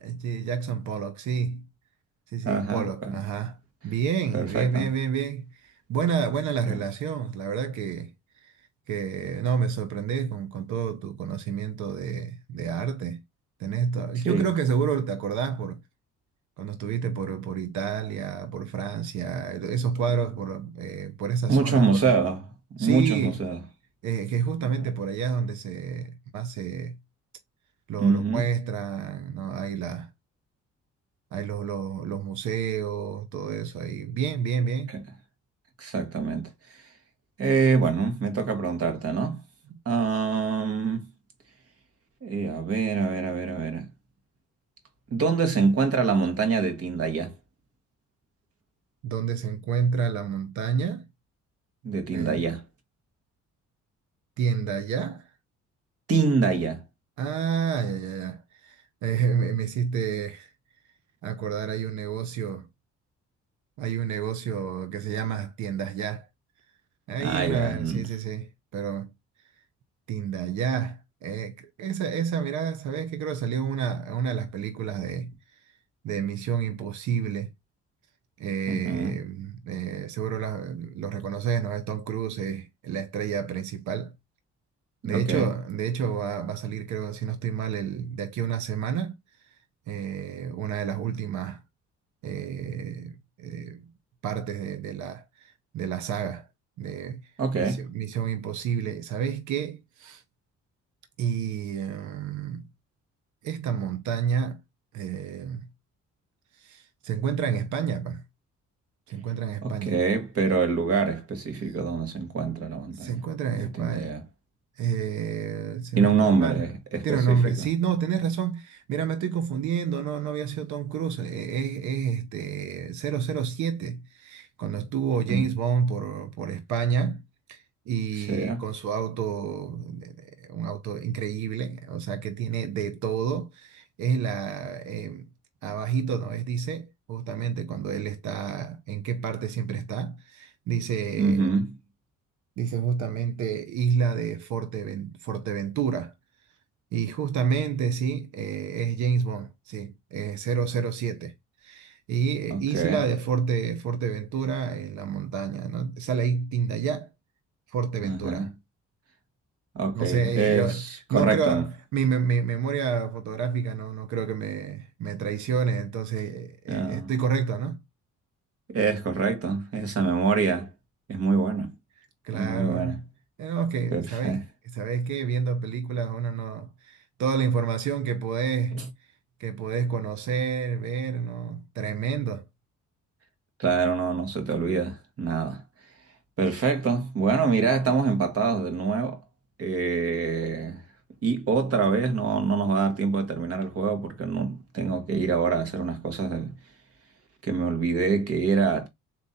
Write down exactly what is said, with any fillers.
Este, Jackson Pollock, sí. Sí, sí, Ajá, Pollock, pa- ajá. Bien, bien, bien, perfecto. bien, bien. Buena, buena la Sí. relación. La verdad que, que no, me sorprendí con, con todo tu conocimiento de, de arte. Tenés to- Yo creo Sí. que seguro te acordás por cuando estuviste por, por Italia, por Francia, esos cuadros por, eh, por esa Muchos zona, por... museos, muchos Sí, museos. eh, que justamente por allá es donde se más se lo, lo Ujú. muestran, ¿no? Hay la, hay los, los, los museos, todo eso ahí. Bien, bien, bien. Que- Exactamente. Eh, bueno, me toca preguntarte, ¿no? Am, eh, a ver, a ver, a ver, a ver. ¿Dónde se encuentra la montaña de Tindaya? ¿Dónde se encuentra la montaña De de Tindaya. Tiendaya? Tindaya. Ah, ya, ya, ya. Eh, me, me hiciste acordar, hay un negocio, hay un negocio que se llama Tiendas Ya. Ahí Ah, ya. una, sí, mm, sí, sí, pero Tindaya. Eh, esa, esa, mirada, ¿sabes qué? Creo que salió en una, en una de las películas de, de Misión Imposible. ujú. Eh, eh, seguro la- lo reconoces, ¿no? Es Tom Cruise, es la estrella principal. De Ok. hecho, de hecho va, va a salir, creo, si no estoy mal, el, de aquí a una semana, eh, una de las últimas eh, eh, partes de, de la, de la saga de Ok. Misión, Misión Imposible. ¿Sabes qué? Y em, esta montaña eh, se encuentra en España, pa. Se encuentra en Ok, España. pero el lugar específico donde se encuentra la Se montaña encuentra en de España. Tindaya. Eh, si no Tiene un estoy nombre mal, tiene un nombre. específico. Sí, no, tenés razón. Mira, me estoy confundiendo. No, no había sido Tom Cruise. eh, Es, es este cero cero siete. Cuando estuvo James Mm, Bond por, por España sí. y con su auto, de- de- un auto increíble, o sea, que tiene de todo. Es la, eh, abajito, ¿no? Es, dice, justamente cuando él está, en qué parte siempre está. Ujú. Dice. Dice justamente isla de Forteven- Forteventura. Y justamente, sí, eh, es James Bond, sí, eh, cero cero siete. Y eh, Ok. isla de Forte, Forteventura en la montaña, ¿no? Sale ahí Tindaya, Ajá. Forteventura. Ok. No sé, yo Es no creo, correcto. mi, me- mi memoria fotográfica no, no creo que me, me traicione, entonces eh, eh, estoy Ya. correcto, ¿no? Es correcto. Esa memoria es muy buena. Es muy Claro. buena. Eh, No, que, ¿sabes? Perfecto. ¿Sabes qué? Viendo películas, uno no. Toda la información que podés, que podés conocer, ver, ¿no? Tremendo. Claro, no, no se te olvida nada. Perfecto. Bueno, mira, estamos empatados de nuevo. Eh, y otra vez no, no nos va a dar tiempo de terminar el juego porque no tengo que ir ahora a hacer unas cosas de- que me olvidé que era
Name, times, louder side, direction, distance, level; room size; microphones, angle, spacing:
voice 1, 0.0-1.7 2.3-3.6 3.8-8.1 8.4-8.5 8.9-13.2 13.6-15.8 16.6-22.1 22.8-23.4 24.0-27.0 27.9-30.1 31.3-34.9 39.7-39.8 49.0-51.1 52.1-52.4 54.4-55.3 57.2-60.5 61.2-62.7 63.8-66.3 67.1-69.1 70.1-75.3 76.0-77.5 78.4-84.1 85.0-89.2 89.9-91.6 92.2-93.8 94.2-96.5 96.8-100.2 101.2-102.7 103.4-104.6 104.9-105.7 106.6-108.2 109.1-110.0 111.6-111.8 112.9-114.1 114.8-116.7 117.0-127.2 127.5-135.3 135.6-141.5 142.6-146.1 146.9-151.3 151.6-157.1 157.7-158.5 159.9-160.8 161.1-167.8 172.2-173.0 173.4-178.9 179.4-182.4, right 7 dB, 75° right, 0.8 m, -29 dB
voice 2, 2.4-3.2 4.3-4.9 6.7-6.8 14.2-14.5 21.5-22.4 22.7-23.6 28.0-28.5 35.8-36.5 37.4-39.4 39.8-41.1 42.2-43.9 45.1-47.3 51.8-52.6 56.1-56.8 67.2-68.1 78.7-79.2 85.0-85.5 97.4-97.9 109.6-113.2 113.6-114.2 115.9-117.7 125.3-125.5 128.3-128.6 141.2-141.7 152.5-153.0 158.0-158.5 159.7-160.9 161.1-161.6 166.7-167.1 168.7-170.7 171.1-171.7 172.3-173.0 173.9-174.4 183.6-185.6 186.4-189.2 189.6-190.8 191.2-196.5 197.4-198.9, right 5 dB, 50° right, 1.4 m, -25 dB
3.8 x 3.0 x 4.1 m
cardioid pair, 90°, 30 cm